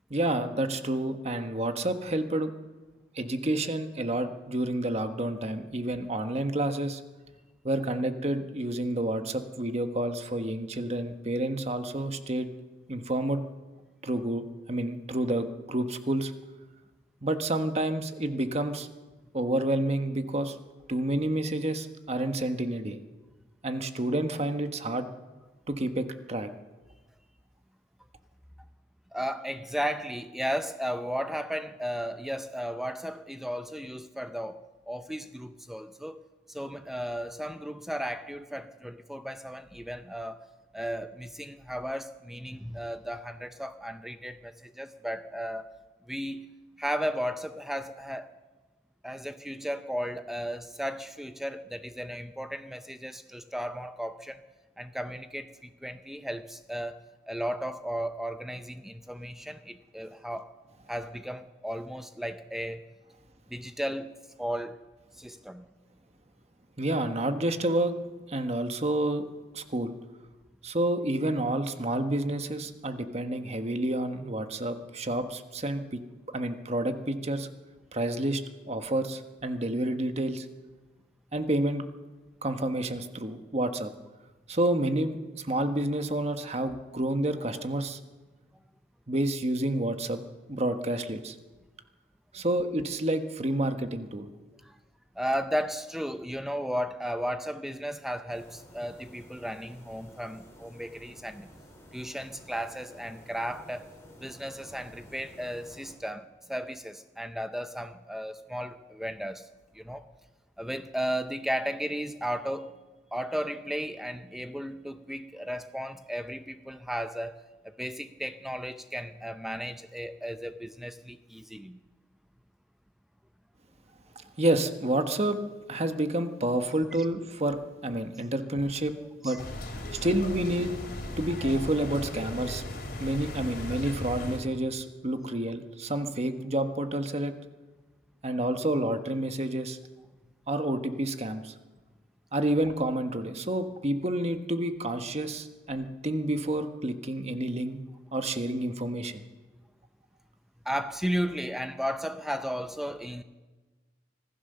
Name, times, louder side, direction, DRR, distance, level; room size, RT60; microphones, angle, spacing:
voice 1, 0.1-2.5 3.1-7.0 7.6-12.5 12.9-13.4 14.0-16.3 17.2-18.9 19.3-20.6 20.9-23.0 23.6-25.1 25.7-26.5 66.8-67.9 68.3-69.3 69.5-69.9 70.6-76.0 76.3-77.5 77.9-80.5 81.3-81.9 82.4-83.9 84.5-88.0 89.1-90.2 90.5-91.3 92.3-94.3 124.4-125.4 125.7-128.9 129.2-129.4 129.9-130.7 131.2-132.6 133.0-137.4 138.2-139.8 140.5-141.5 142.3-147.8 148.1-149.2, right 1 dB, 35° right, 8 dB, 1.4 m, -29 dB
voice 2, 29.1-34.6 34.9-36.2 36.5-40.4 40.7-45.7 46.1-46.5 46.8-48.3 49.0-54.4 54.8-60.5 60.9-62.8 63.5-64.8 65.1-65.7 94.6-94.8 95.1-101.5 101.9-103.9 104.2-109.5 109.7-110.1 110.6-112.7 113.1-117.4 117.6-121.8 129.2-129.4 150.6-153.2, equal, ahead, 9 dB, 0.6 m, -35 dB
sound 1, 98.3-106.0, equal, 15° left, 4.7 m, -52 dB
sound 2, 129.4-134.4, left 1 dB, 55° left, 3.4 m, -37 dB
25.0 x 15.5 x 6.8 m, 1.3 s
head